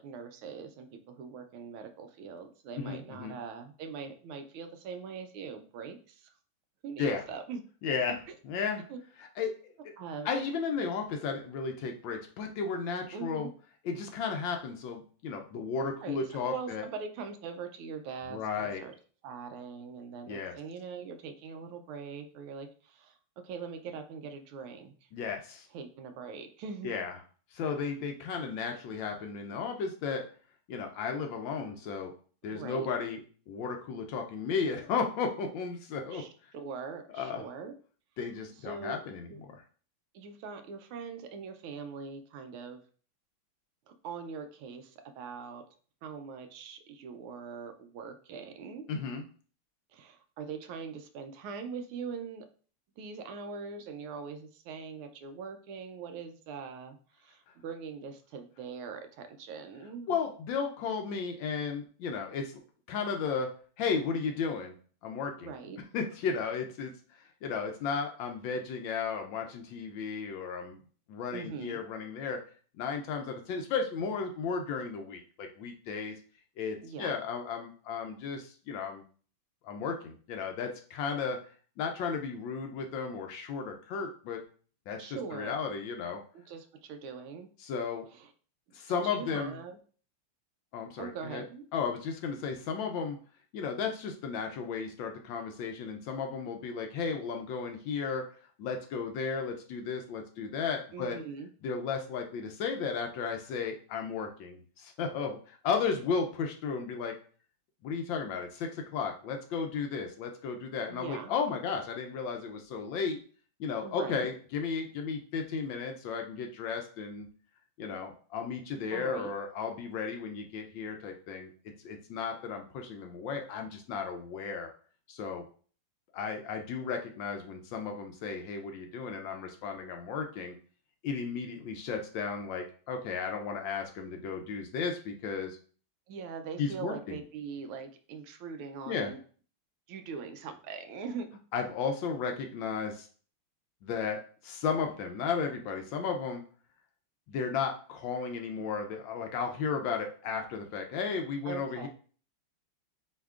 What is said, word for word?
nurses and people who work in medical fields, they Mhm, might not, mhm. uh they might might feel the same way as you. Breaks? Who needs Yeah. them? Yeah. Yeah. I I Um even in the office, I didn't really take breaks, but they were Mhm. natural it just kinda happened, so, you know, the water Right, cooler so talk well, that somebody comes over to your desk and Right. starts chatting, and then next thing you Yes. know, you're taking a little break, or you're like, "Okay, let me get up and get a drink." Yes. Taking a break. Yeah. So they they kinda naturally happen in the office that you know, I live alone, so there's Right. nobody water cooler talking me at home, so, Sure, uh, sure. they just don't So happen anymore. you've got your friends and your family kind of on your case about how much you're working. Mhm. Are they trying to spend time with you in these hours, and you're always saying that you're working? What is, uh, bringing this to their attention? Well, they'll call me and, you know, it's kinda the, "Hey, what are you doing?" "I'm working." Right. You know, it's it's you know, it's not, "I'm vegging out, I'm watching TV, or I'm running Mhm. here, running there." nine times out of ten, especially more more during the week, like weekdays, it's, Yeah. "Yeah, I'm I'm I'm just, you know, I'm I'm working." You know, that's kinda not trying to be rude with them or short or curt, but that's just the Sure. reality, you know? Just what you're doing. So, some Do of you them have Oh, I'm Oh, sorry, go go ahead. ahead. Oh, I was just gonna say some of 'em, you know, that's just the natural way you start the conversation, and some of 'em will be like, "Hey, well, I'm going here. Let's go there. Let's do this. Let's do that." But Mhm. they're less likely to say that after I say, "I'm working." So, others will push through and be like, "What are you talking about? It's six o'clock. Let's go do this. Let's go do that." And I'm like, Yeah. "Oh my gosh, I didn't realize it was so late." You know, Right. "Okay, give me give me fifteen minutes so I can get dressed and, you know, I'll meet you there, Right. or I'll be ready when you get here," type thing. It's it's not that I'm pushing them away, I'm just not aware. So, I I do recognize when some of 'em say, "Hey, what are you doing?" and I'm responding, "I'm working." It immediately shuts down like, "Okay, I don't wanna ask him to go do this because" Yeah, they "he's feel like working." they'd be, like, intruding Yeah. on you doing something. I've also recognized that some of them, not everybody, some of 'em, they're not calling anymore, they uh, like, I'll hear about it after the fact, "Hey, we went over he" Okay.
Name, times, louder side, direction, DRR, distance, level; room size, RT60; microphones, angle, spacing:
voice 1, 0.0-6.3 6.8-7.6 8.3-8.4 8.9-9.0 10.0-10.3 13.1-13.5 16.0-18.9 19.2-25.1 25.7-27.0 32.5-32.9 36.1-37.7 38.5-39.0 39.3-39.4 40.1-42.8 43.9-45.6 46.0-48.8 49.9-52.5 53.0-60.2 65.4-65.8 71.3-71.8 76.8-77.2 85.0-85.6 86.3-87.5 88.1-88.3 88.9-89.8 91.0-91.7 100.9-101.5 110.9-111.3 113.8-114.3 118.9-119.3 136.1-139.2 139.9-141.3 151.5-151.9, right 5 dB, 80° right, 7 dB, 1.5 m, -42 dB
voice 2, 2.8-3.4 7.0-7.2 7.8-8.2 8.5-8.8 9.4-9.6 10.2-13.5 13.8-16.8 18.3-18.8 20.3-20.5 25.1-25.7 26.8-27.1 27.5-30.2 30.7-32.1 32.4-36.2 37.1-37.4 38.2-39.5 48.9-49.2 60.1-62.5 62.9-63.5 63.8-64.7 65.0-65.5 65.9-66.9 67.4-70.8 71.1-72.4 72.7-76.1 76.6-79.0 79.6-81.4 81.8-84.4 84.9-86.2 87.6-88.1 88.7-89.6 90.7-91.4 91.7-93.2 93.5-98.2 98.6-101.2 101.6-107.2 107.8-113.2 113.6-117.3 117.8-124.7 125.1-125.4 126.1-130.5 131.0-135.6 136.6-137.2 138.9-139.1 141.5-143.1 143.8-146.4 147.3-151.9, left 5 dB, 75° left, 4 dB, 1.2 m, -34 dB
8.0 x 2.8 x 2.4 m, 0.42 s
omnidirectional pair, 2.4 m